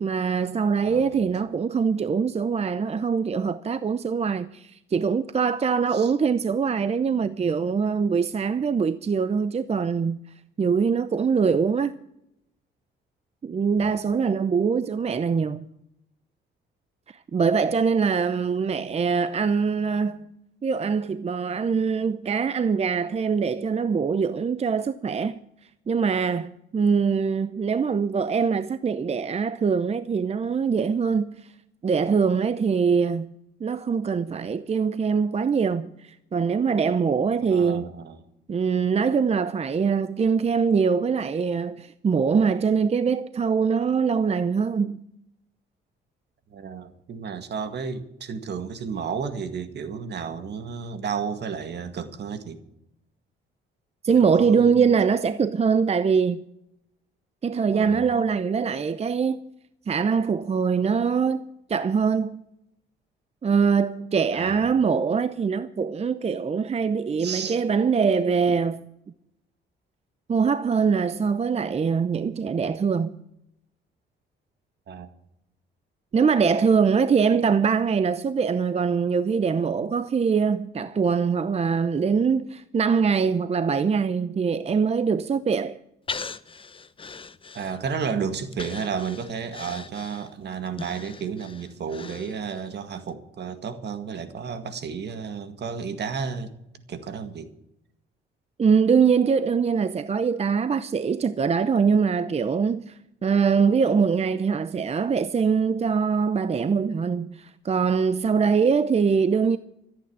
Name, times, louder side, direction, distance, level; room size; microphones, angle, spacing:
voice 1, 0.0-10.2 10.6-11.9 13.4-15.6 17.1-20.3 20.6-25.4 25.9-31.5 31.8-33.3 33.6-37.9 38.5-45.0 54.0-56.5 57.4-59.4 59.9-61.4 61.7-62.4 63.4-68.8 70.3-73.2 76.1-85.8 98.6-109.6, right 6 dB, 30° right, 0.7 m, -23 dB
voice 2, 37.4-38.2 46.5-52.6 54.1-54.9 57.7-58.0 64.3-64.7 67.2-67.6 74.9-75.1 87.5-96.5 96.9-97.5, right 6 dB, 60° right, 1.9 m, -32 dB
Breathing, 86.1-88.1 88.5-92.7 93.1-93.2, left 5 dB, 25° left, 0.8 m, -39 dB
14.5 x 9.0 x 8.7 m
cardioid pair, 90°, 20 cm